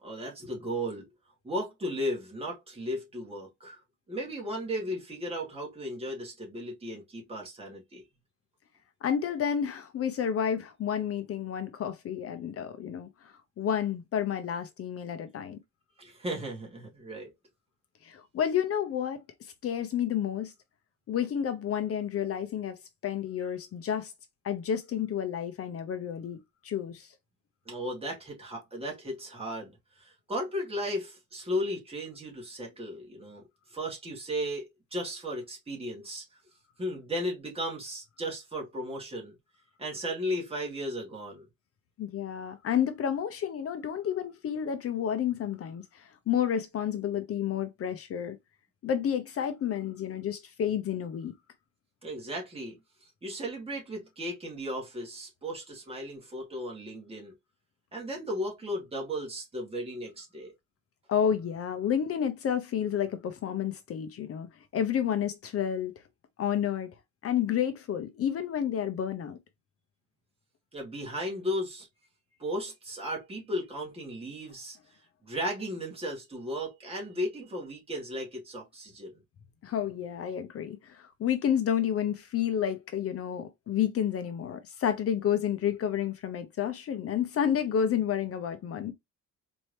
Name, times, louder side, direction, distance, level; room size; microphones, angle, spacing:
voice 1, 0.0-1.1 1.4-3.8 4.1-8.0 16.0-17.3 27.7-29.7 30.0-33.4 33.7-36.2 36.8-39.4 39.8-41.5 52.0-52.8 53.2-57.3 57.9-60.5 70.7-71.9 72.4-74.8 75.2-79.2, equal, 20° right, 1.8 m, -35 dB
voice 2, 9.0-15.6 18.0-19.2 19.6-20.5 21.1-22.8 23.0-24.1 24.4-27.1 42.0-48.4 48.8-51.3 61.1-65.9 66.4-66.9 67.2-69.4 79.6-88.9, left 9 dB, 50° left, 0.6 m, -30 dB
4.3 x 2.7 x 3.1 m
cardioid pair, 160°, 31 cm